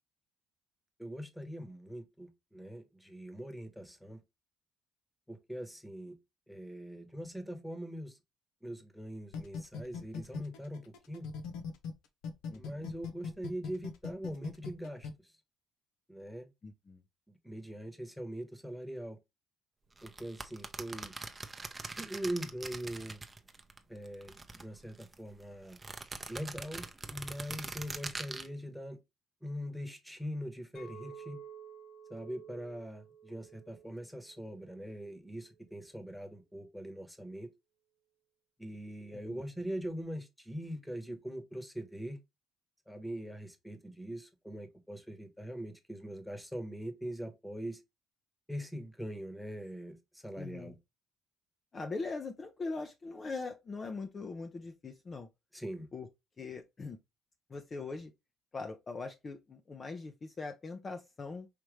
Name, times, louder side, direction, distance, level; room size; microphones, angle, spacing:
voice 1, 1.0-4.2 5.3-6.2 6.5-8.2 8.6-11.3 12.5-15.1 16.1-16.5 17.3-19.2 20.0-21.1 22.0-23.2 23.9-25.8 26.3-29.0 29.4-31.4 32.1-37.5 38.6-42.2 42.9-47.8 48.5-50.8 55.5-55.9, equal, 5° left, 1.1 m, -42 dB
sound 1, 9.3-11.9 12.2-15.1, left 6 dB, 85° left, 0.8 m, -39 dB
voice 2, 12.5-12.9 16.6-17.0 39.1-39.4 50.3-50.8 51.7-55.3 55.9-56.1 56.4-57.0 57.5-58.1 58.5-61.5, left 3 dB, 30° left, 0.6 m, -41 dB
sound 2, 20.0-23.8 24.1-25.2 25.7-28.5, right 3 dB, 20° right, 0.7 m, -43 dB
Chink clink, 30.7-35.1 35.6-35.9, right 7 dB, 70° left, 1.6 m, -52 dB
5.0 x 2.9 x 3.1 m
cardioid pair, 100°, 0 cm